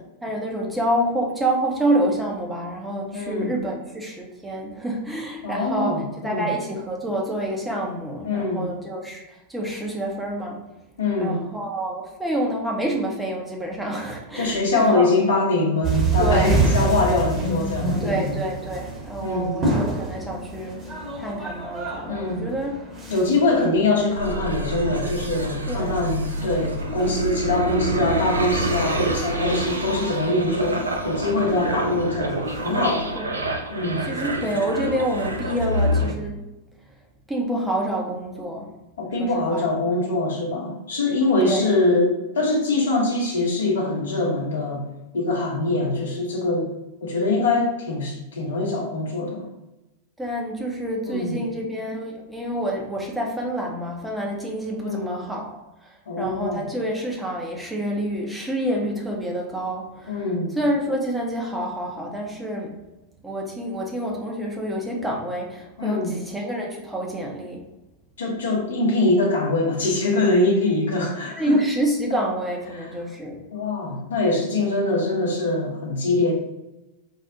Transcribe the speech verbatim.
带着那种交互交互交流项目吧，然后去日本去十天，嗯、然后就大概一起合作做一个项目，嗯、然后就十就十学分嘛。嗯，然后费用的话没什么费用，基本上。就学校已经帮你们对消化掉了挺多这样。对对对，然后我就可能想去看看吧。嗯，我觉得有机会肯定要去看看的，真的就是看看对公司、其他公司啊、大公司啊或者小公司都是怎么运作，有机会都要把握着，很好。嗯，其实北欧这边我们毕业了，其实并不好找工作。并不好找工作是吧？是因为是，但是计算机其实是一个很热门的一个行业啊，就是这个，我觉得应该挺挺容易找工作的。但就是最近这边，嗯、因为我我是在芬兰嘛，芬兰的经济不怎么好，哦、然后它就业市场也失业率失业率特别的高。嗯。虽然说计算机好好好，但是我听我听我同学说，有些岗位会有几千个人去投简历。就就应聘一个岗位吧，几千个人应聘一个。是一个实习岗位，可能就是。哇，那也是竞争的，真的是很激烈。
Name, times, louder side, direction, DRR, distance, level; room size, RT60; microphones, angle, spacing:
voice 1, 0.2-10.6 11.2-15.1 16.2-16.6 18.0-20.8 21.2-22.8 23.5-23.8 25.7-26.0 33.1-33.3 34.0-36.3 37.3-38.7 39.2-39.7 41.4-41.7 50.2-55.6 56.2-60.2 60.6-62.8 63.2-67.6 71.4-73.4, right 1 dB, 5° right, -1 dB, 0.6 m, -27 dB
voice 2, 3.1-3.5 5.4-6.5 8.2-8.7 11.0-11.4 14.3-18.3 19.2-19.6 22.1-22.5 23.1-32.4 32.6-33.1 33.7-34.0 39.0-44.8 45.1-46.7 47.0-49.5 51.0-51.4 54.8-55.2 56.1-56.7 60.1-60.5 65.8-66.1 68.2-71.6 73.5-76.3, left 2 dB, 65° left, -1 dB, 0.8 m, -23 dB
sound 1, 15.8-32.9, right 3 dB, 25° right, 0.9 m, -29 dB
sound 2, 24.2-36.1, right 1 dB, 80° right, 0.3 m, -27 dB
3.9 x 2.0 x 2.6 m, 1.0 s
figure-of-eight pair, 90°, 0 cm